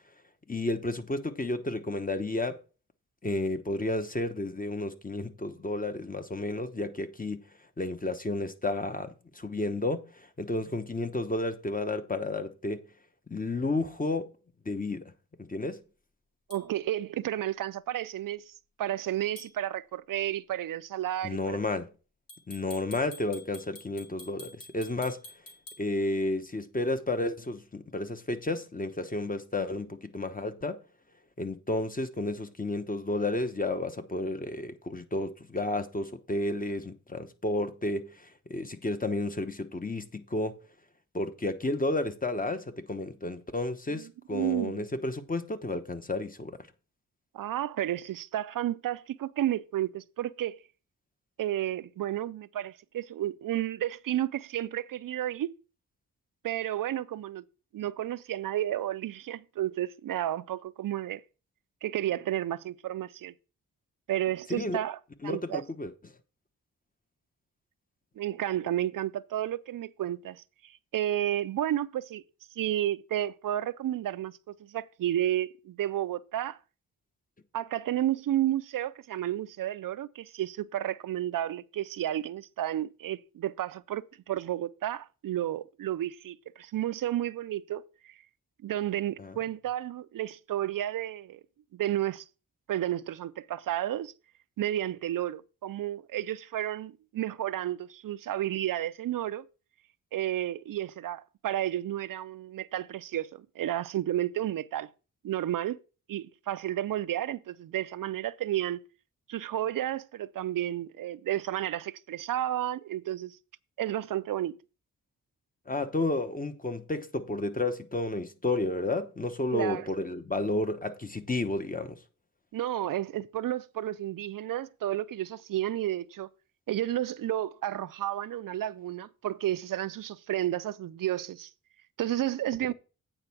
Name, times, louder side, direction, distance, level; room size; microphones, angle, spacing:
voice 1, 0.5-2.6 3.2-7.5 7.8-10.0 10.4-12.8 13.3-14.3 14.6-15.1 15.4-15.8 21.2-21.9 22.5-25.2 25.8-30.8 31.4-40.6 41.1-46.6 64.5-64.8 65.2-65.9 89.2-89.3 115.7-122.0, left 2 dB, 25° left, 1.1 m, -32 dB
sound 1, 16.5-16.7 19.4-19.6 22.3-25.9, left 1 dB, 85° left, 2.3 m, -48 dB
voice 2, 16.5-18.5 18.8-21.6 43.9-44.9 47.3-50.6 51.4-55.5 56.4-57.4 57.7-61.2 61.8-63.3 64.1-65.6 68.2-72.2 72.6-76.6 77.5-88.1 88.6-91.4 91.7-92.2 92.7-94.1 94.6-99.4 100.1-104.9 105.2-105.8 106.1-108.8 109.3-113.4 113.8-114.6 119.5-119.9 122.5-126.3 126.7-131.5 132.0-132.7, right 12 dB, 75° right, 0.5 m, -32 dB
9.0 x 4.3 x 5.9 m
cardioid pair, 70°, 33 cm